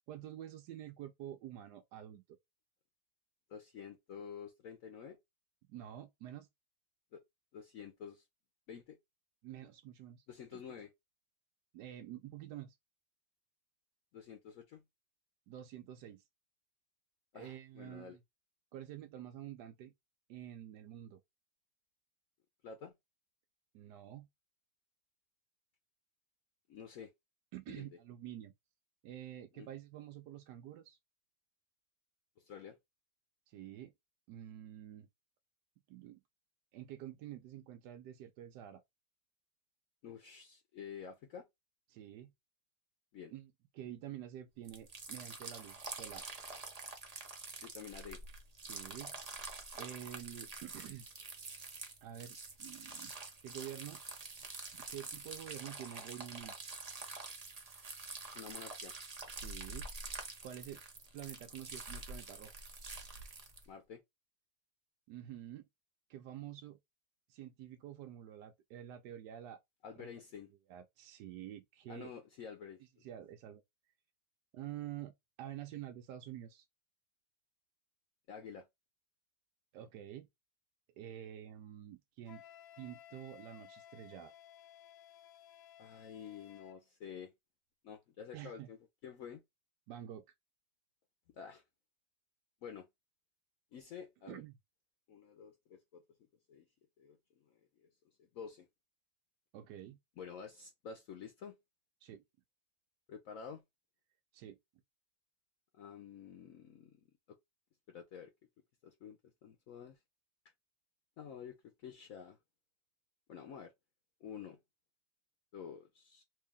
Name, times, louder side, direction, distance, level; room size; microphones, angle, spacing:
voice 1, 0.1-2.2 5.7-6.5 9.4-10.2 10.5-10.6 11.7-12.8 15.5-16.2 17.3-18.2 18.7-19.9 20.3-21.2 23.7-24.3 27.5-28.5 29.0-31.0 33.5-33.9 34.3-35.1 35.9-36.2 36.7-38.8 41.9-42.3 43.3-46.3 48.6-49.1 49.7-51.1 52.0-53.1 53.4-54.0 54.7-56.5 59.3-59.9 60.4-60.8 61.1-62.5 65.1-65.6 66.1-66.8 67.3-69.6 70.0-70.1 70.7-72.1 73.0-73.6 74.5-76.7 79.7-80.3 81.0-82.4 82.8-84.3 88.3-88.7 89.9-90.2 94.3-94.5 99.5-100.0 102.0-102.2 104.3-104.6, right 11 dB, 85° right, 1.2 m, -48 dB
voice 2, 3.5-5.2 7.1-7.2 7.5-8.2 8.7-9.0 10.3-10.9 14.1-14.8 17.3-18.2 22.6-22.9 26.7-27.1 27.7-27.9 29.5-29.7 32.4-32.8 40.0-41.5 43.1-43.3 47.6-48.2 58.3-58.9 63.7-64.0 69.8-70.5 71.9-73.1 78.3-78.7 85.8-87.3 87.8-89.4 91.3-91.6 92.6-92.9 93.7-94.4 95.1-96.0 96.5-96.6 97.0-97.9 98.2-98.7 100.2-101.6 103.1-103.6 105.7-107.0 107.9-108.3 108.8-110.0 111.2-112.4 113.3-113.7 114.2-114.6 115.5-116.2, left 7 dB, 65° left, 1.0 m, -49 dB
sound 1, 44.6-63.6, right 3 dB, 45° right, 0.5 m, -47 dB
Wind instrument woodwind instrument, 82.3-86.8, left 10 dB, 85° left, 1.2 m, -57 dB
3.3 x 2.7 x 3.5 m
omnidirectional pair, 1.8 m